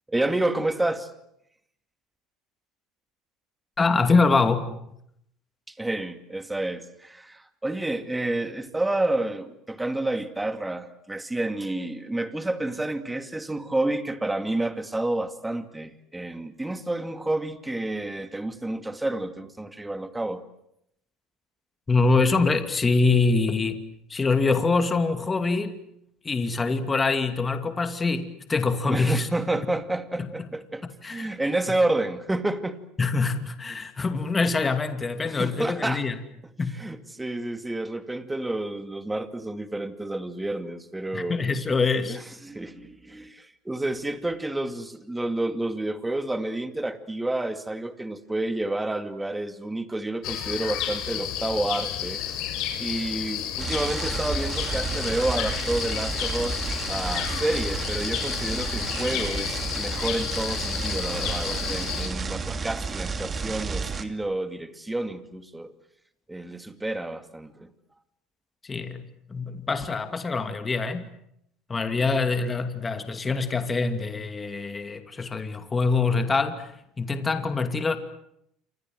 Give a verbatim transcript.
Hey amigo, ¿cómo estás? Ah, haciendo el vago. Hey, esa es. Oye, eh, estaba tocando la guitarra recién y me puse a pensar en que ese es un hobby que para mí me ha pesado bastante. En- ¿tienes tú algún hobby que te guste mucho hacerlo, te gusta mucho llevarlo a cabo? Pues hombre, si, si los videojuegos son un hobby y salir por ahí y tomar copas, sí, tengo hobbies. En ese orden. No necesariamente, depende, depende del día. Sí, sí, sí, de repente los, los martes son diferentes a los viernes, pero Eso es. sí. Entonces, siento que los, los, los- los videojuegos, la media interactiva es algo que nos puede llevar a lugares únicos. Yo lo considero bastante el octavo arte. Y últimamente he estado viendo que H B O adaptó The Last of Us a serie, pero yo considero que el juego es mejor en todo sentido, la verdad. En, en cuanto a casting, actuación, estilo, dirección incluso, eh, le supera bastante. Sí, pasa, pasa con la mayoría, ¿eh? La mayoría de la- de las versiones que hacen de, pues eso, de videojuegos y tal, intentan convertirlo.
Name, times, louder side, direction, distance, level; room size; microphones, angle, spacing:
voice 1, 0.1-1.1 5.7-20.4 28.9-32.8 33.7-33.8 35.2-36.0 36.7-41.4 42.1-52.2 52.8-65.7 66.3-67.7, right 2 dB, 10° right, 2.4 m, -29 dB
voice 2, 3.8-4.8 21.9-23.8 24.1-25.8 26.2-29.3 30.2-30.5 31.0-31.3 33.0-36.2 36.6-36.8 41.1-42.2 68.6-71.0 71.7-76.7 77.0-78.0, left 4 dB, 20° left, 2.6 m, -24 dB
sound 1, 50.2-62.1, left 10 dB, 65° left, 6.3 m, -31 dB
sound 2, 53.6-64.0, right 5 dB, 25° right, 2.6 m, -32 dB
28.0 x 25.5 x 7.8 m
supercardioid pair, 110°, 0 cm